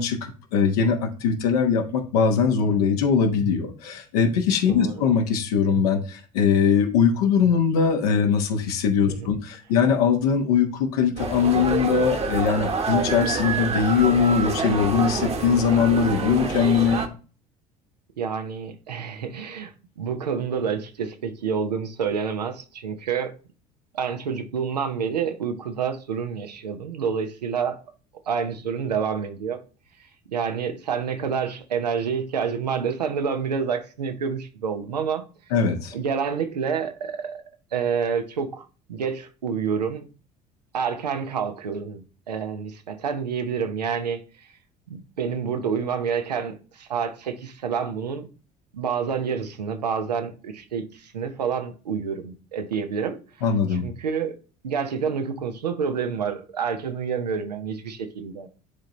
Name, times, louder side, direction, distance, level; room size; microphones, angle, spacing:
voice 1, 0.0-17.0 35.5-35.9 53.4-53.8, left 6 dB, 65° left, 1.1 m, -21 dB
voice 2, 4.7-5.0 9.1-9.3 18.2-23.3 23.9-27.8 28.3-29.6 30.3-35.2 35.9-37.4 37.7-40.0 40.7-44.5 44.9-48.3 48.7-53.2 53.8-54.4 54.6-58.5, right 6 dB, 80° right, 0.8 m, -28 dB
sound 1, 11.2-17.1, right 4 dB, 30° right, 1.1 m, -27 dB
9.9 x 3.8 x 3.1 m
figure-of-eight pair, 60°, 21 cm